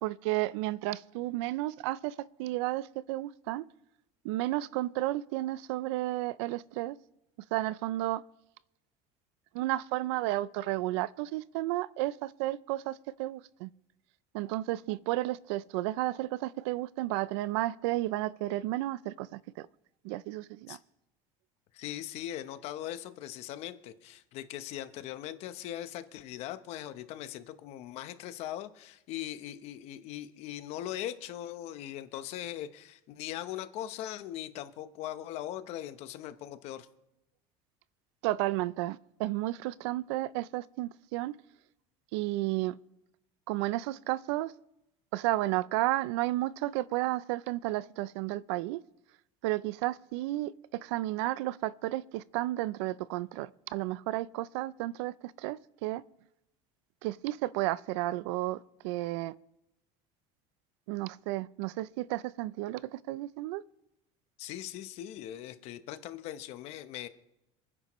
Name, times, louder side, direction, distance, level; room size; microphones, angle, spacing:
voice 1, 0.0-3.6 4.2-7.0 7.5-8.2 9.5-13.7 14.3-19.7 20.0-20.8 38.2-41.4 42.1-42.7 43.5-44.5 45.1-48.8 49.4-56.0 57.0-59.3 60.9-63.6, right 17 dB, 80° right, 0.5 m, -32 dB
voice 2, 21.7-36.9 64.4-67.1, left 12 dB, 50° left, 0.9 m, -40 dB
27.5 x 9.9 x 3.1 m
cardioid pair, 165°, 14 cm